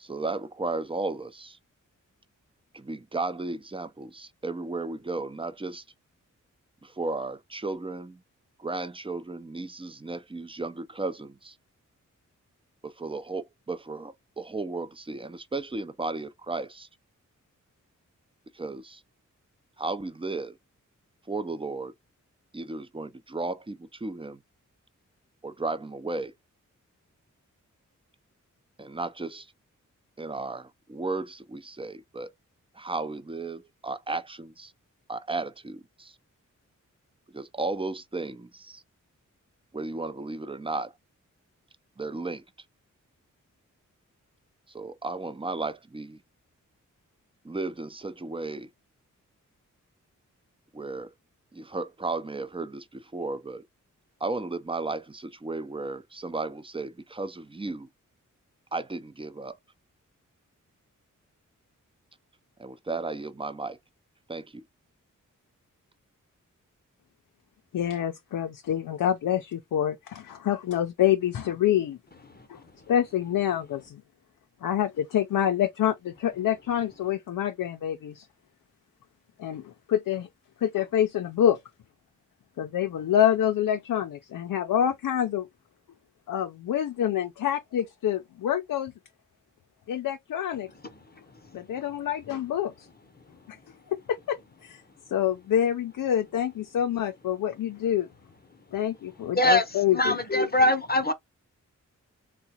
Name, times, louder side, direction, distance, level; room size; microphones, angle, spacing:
voice 1, 0.0-1.6 2.7-5.8 6.8-8.2 8.6-11.6 12.8-16.9 18.5-19.0 19.8-20.6 21.3-21.9 22.5-24.4 25.4-26.3 28.8-29.5 30.2-32.3 32.8-34.7 35.1-36.2 37.3-38.8 39.7-40.9 42.0-42.4 44.7-46.2 47.4-48.7 50.7-51.1 51.5-53.6 54.2-57.9 58.7-59.6 62.6-63.8 64.3-64.6, right 3 dB, 15° right, 0.5 m, -34 dB
voice 2, 67.7-72.0 72.5-72.6 72.9-74.0 74.6-78.3 79.4-80.3 80.6-81.6 82.6-85.5 86.3-88.9 89.9-90.7 91.5-92.9 93.5-93.6 93.9-94.8 95.1-98.1 98.7-100.2, left 10 dB, 80° left, 0.5 m, -27 dB
voice 3, 99.9-101.1, left 1 dB, 30° left, 0.7 m, -22 dB
3.7 x 2.2 x 2.7 m
cardioid pair, 60°, 32 cm